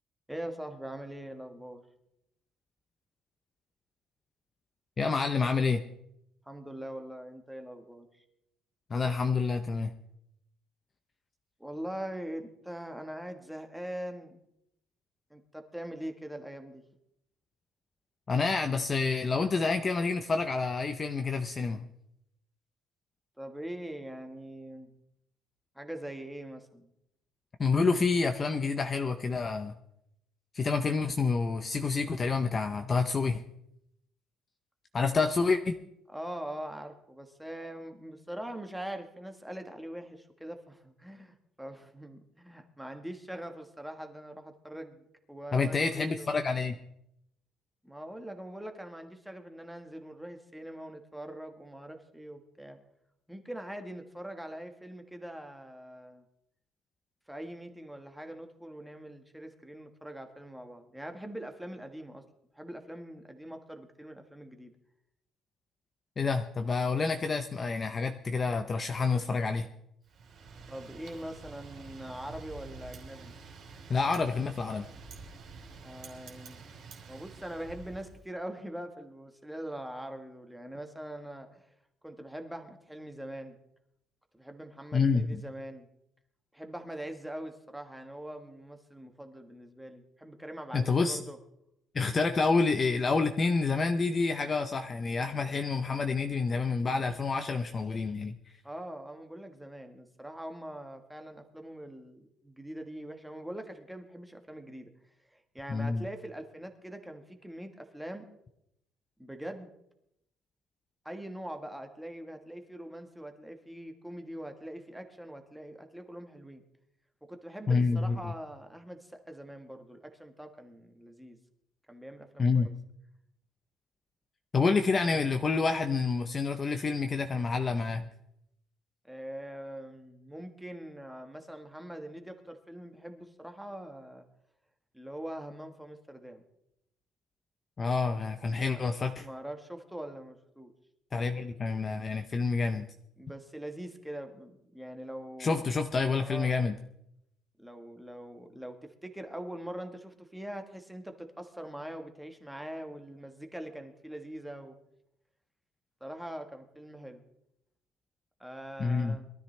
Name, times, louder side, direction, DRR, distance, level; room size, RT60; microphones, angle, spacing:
voice 1, 0.3-1.8 6.4-8.2 11.6-14.4 15.3-16.8 23.4-24.9 25.7-26.9 35.1-35.2 36.1-46.3 47.8-52.8 53.3-56.2 57.3-62.2 62.5-64.7 70.7-73.3 75.8-76.6 77.1-81.7 82.0-83.6 84.3-85.9 86.5-91.4 98.6-104.9 105.3-108.2 109.2-109.7 111.0-116.6 117.2-121.4 121.9-122.7 129.0-134.2 134.9-136.4 138.6-140.7 143.2-145.6 146.2-146.6 147.6-154.8 156.0-157.2 158.4-159.3, right 1 dB, ahead, 5 dB, 1.3 m, -43 dB
voice 2, 5.0-5.8 8.9-9.9 18.3-21.8 27.6-29.7 30.5-33.4 34.9-35.8 45.5-46.8 66.2-69.7 73.9-74.9 84.9-85.4 90.7-91.2 91.9-98.4 105.7-106.0 117.7-118.2 122.4-122.7 124.5-128.0 137.8-139.3 141.1-142.9 145.4-146.7 158.8-159.2, left 4 dB, 25° left, 7 dB, 0.6 m, -28 dB
Wind, 70.1-78.2, right 4 dB, 50° right, 3.0 m, -48 dB
22.0 x 13.0 x 3.2 m, 0.78 s
cardioid pair, 170°, 0 cm